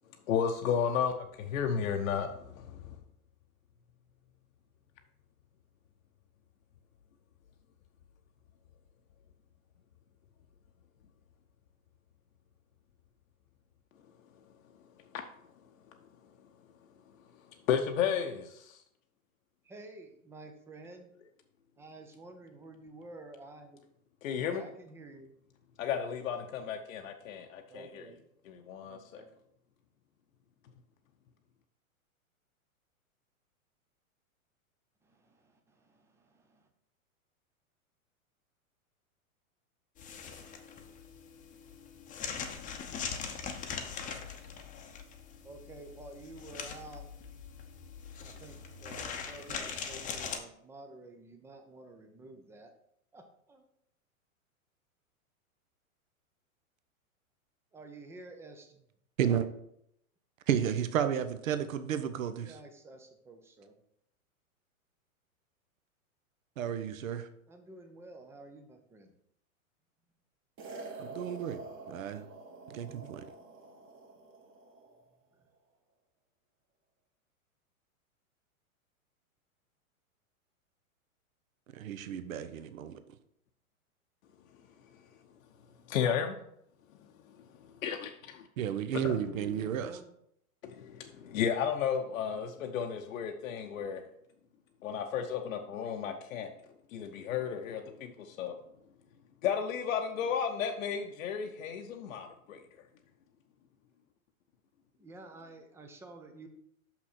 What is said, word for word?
What's going on? I can hear me or not? Bishop Hayes. Hey, my friend. I was wondering where you were. I Can you hear me? I can hear you. I gotta leave out and come back in. I can't I can't hear you. Give me one second. Okay, while you were out, I think uh, moderator, you might want to remove that. Are you here, Eston? He, he, he's probably having technical difficulties. Yeah, I, I suppose so. How are you, sir? I'm doing well. How are you, my friend? I'm doing great. I can't complain. He should be back any moment. Can you hear me? Yeah, we can hear you. Can you hear us? Yeah, I don't know. Uh, it's been doing this weird thing where when I first open up a room, I can't either be heard or hear other people. So, gotta leave out and go out, and that made Jerry Hayes a moderator. Yeah, I, I saw that you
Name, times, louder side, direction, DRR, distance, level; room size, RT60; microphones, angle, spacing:
voice 1, 0.3-2.3 17.7-18.5 24.2-24.6 25.8-28.1 28.5-29.2 85.9-86.4 87.8-88.4 89.1-89.2 90.6-90.9 91.2-94.0 94.8-96.5 96.9-98.1 98.4-98.5 99.4-102.6, left 7 dB, 65° left, 4 dB, 0.8 m, -33 dB
voice 2, 19.6-21.1 21.8-23.9 24.4-25.4 27.7-28.2 28.9-29.3 35.0-36.7 45.4-47.1 48.2-52.7 53.1-53.7 57.7-58.9 62.4-63.8 67.5-69.2 75.3-75.4 88.9-90.1 105.0-106.5, right 2 dB, 5° right, 6 dB, 0.4 m, -50 dB
sound 1, 40.0-50.4, left 6 dB, 20° left, 0.7 m, -42 dB
voice 3, 60.5-62.5 66.6-67.3 71.0-71.6 71.9-72.2 72.7-73.2 81.7-83.0 88.6-89.9, right 9 dB, 70° right, 11 dB, 0.9 m, -32 dB
sound 2, 70.6-75.0, right 3 dB, 30° right, 1.4 m, -47 dB
6.1 x 5.8 x 4.3 m, 0.74 s
hypercardioid pair, 115°, 42 cm